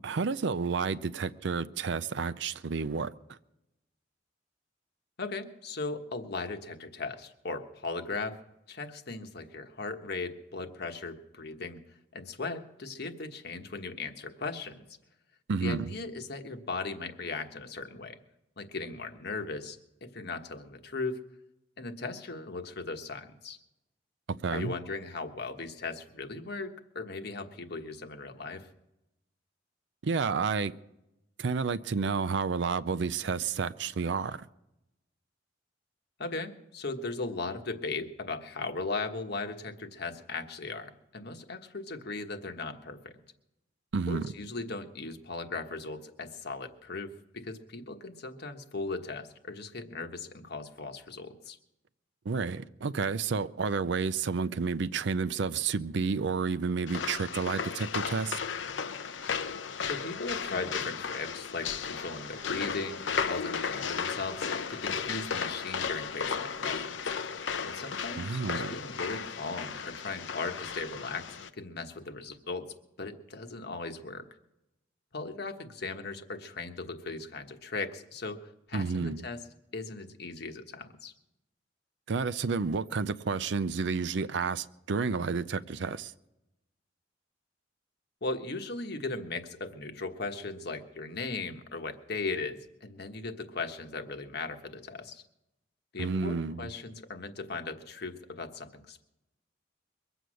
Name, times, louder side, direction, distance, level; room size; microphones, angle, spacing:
voice 1, 0.0-3.1 15.5-15.9 24.3-24.7 30.0-30.7 31.4-34.5 43.9-44.3 52.3-58.4 68.2-68.8 78.7-79.2 82.1-86.1 96.0-96.6, right 5 dB, 70° right, 0.5 m, -30 dB
voice 2, 5.2-8.4 8.7-14.8 15.6-18.2 18.6-21.2 21.8-23.6 24.5-28.7 36.2-43.1 44.1-51.6 59.8-67.1 67.6-72.7 73.0-74.3 75.1-79.4 79.7-81.1 88.2-95.2 95.9-99.0, left 3 dB, 60° left, 1.3 m, -38 dB
sound 1, 56.9-71.5, left 6 dB, 90° left, 0.7 m, -35 dB
22.5 x 8.0 x 6.3 m
head